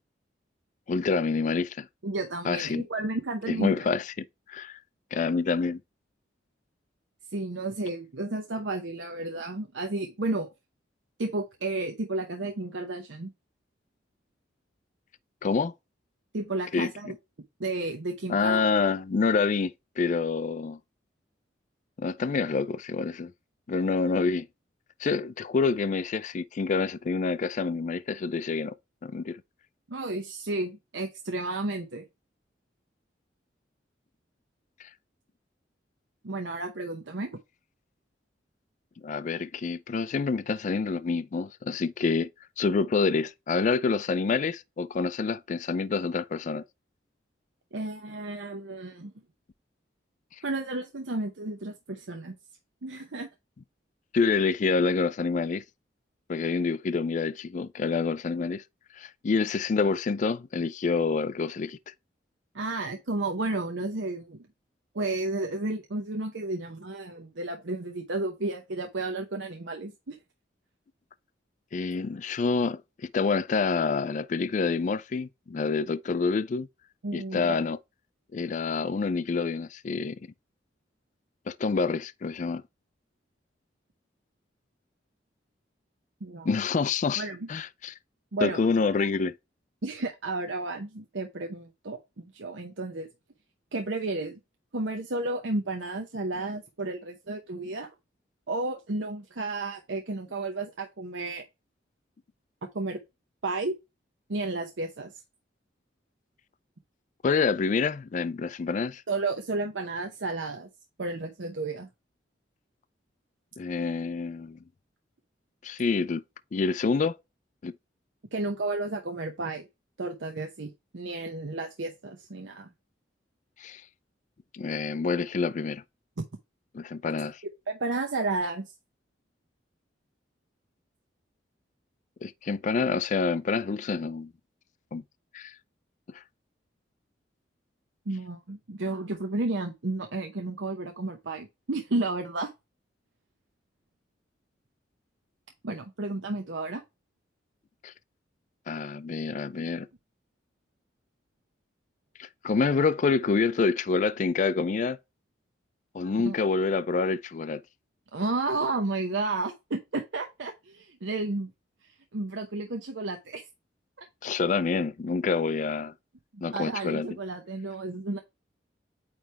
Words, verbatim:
Ultra minimalista. Yo también, Fácil. igual me encanta el Es muy minimal. fácil. A mí también. Sí, no sé, o sea, está fácil, la verdad. Así, bueno, tipo, eh, tipo la casa de Kim Kardashian, ¿Cómo? tipo la ¿Qué, casa qué? de, de Kim Kardashian. Ah, no la vi, pero... No, están medio locos igual eso. Pero no, no vi. Yo te juro que me decías si Kim Kardashian tenía una casa minimalista, yo te decía que no. No, mentira. Uy, sí, extremadamente. Bueno, ahora pregúntame. A ver qué... Pero siempre me están saliendo los mismos, así que... Superpoderes. ¿Hablar con los animales o conocer los pensamientos de otras personas? Em, conocer los pensamientos de otras personas. Yo hubiera elegido hablar con los animales, porque hay un dibujito, mira, de chico que hablaba con los animales. Y el sesenta por ciento eligió el que vos elegiste. Ah, como, bueno, no sé, pues es, el- es uno que se llama de la princesita Sofía, que ya puede hablar con animales. Eh, yo, está bueno, está la película de Murphy, la de Doctor Dolittle, y Mm, está, no, era uno de Nickelodeon, así, los Tom Berries, creo que se llama. no. Bueno, No, bueno, tocó uno horrible. ahora va, te pregunto yo, entonces, ¿qué prefieres? ¿Comer solo empanadas saladas por el resto de tu vida? ¿O nunca, eh, que nunca vuelvas a comer, a comer pie ni en las fiestas? ¿Cuál era la primera? ¿La de las empanadas? Solo, solo empanadas saladas por el resto de tu vida. Eh, sí, el- ¿y el segundo? El- Que nunca vuelvas a comer pie, tortas de así, ni en las fiestas, ni nada. eh, voy a elegir la primera, las empanadas. Empanadas saladas. Es que empanadas, o sea, empanadas dulces no. no. No, yo, yo preferiría no- eh, que nunca volver a comer pie, la verdad. Bueno, pregúntame tú ahora. A ver, a ver. ¿Comer brócoli cubierto de chocolate en cada comida o nunca No. volver a probar el chocolate? Oh my God. El brócoli con chocolate. Yo también, nunca voy a no comer Ajá, el chocolate. chocolate no, eso es una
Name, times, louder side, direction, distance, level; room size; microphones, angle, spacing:
voice 1, 0.9-1.9 2.4-2.9 3.5-4.1 4.5-4.8 5.1-5.8 15.4-15.7 16.7-17.2 18.3-20.8 22.0-23.3 23.7-24.5 25.0-28.7 29.0-29.4 34.8-34.9 39.0-42.3 42.6-46.6 54.1-55.6 56.3-58.6 58.9-61.9 71.7-76.7 77.1-77.8 78.3-80.2 81.5-82.6 86.5-88.0 88.4-89.3 107.2-109.0 113.6-114.6 115.6-116.2 116.5-117.2 117.6-117.7 123.6-123.8 124.5-125.8 126.7-127.4 132.2-134.3 134.9-135.0 135.3-135.6 136.1-136.2 147.8-147.9 148.7-149.9 152.2-155.0 155.9-157.6 164.2-165.9 166.4-167.1, left 4 dB, 40° left, 0.4 m, -27 dB
voice 2, 2.0-3.9 7.3-10.5 11.2-13.3 16.3-17.1 17.6-18.6 29.9-32.1 36.2-37.4 47.7-49.1 50.4-52.4 52.8-53.3 62.5-64.5 64.9-70.2 77.0-77.7 86.2-86.5 87.2-87.5 88.3-88.6 89.8-93.1 93.7-94.4 94.7-97.9 98.5-101.4 102.7-103.0 103.4-103.7 104.3-105.1 109.1-110.7 111.0-111.9 118.3-119.7 120.0-122.7 127.7-128.7 138.1-142.5 145.6-146.8 156.2-156.3 158.1-161.5 162.1-163.5 166.5-168.2, right 2 dB, 85° right, 0.9 m, -32 dB
8.8 x 3.2 x 3.4 m
head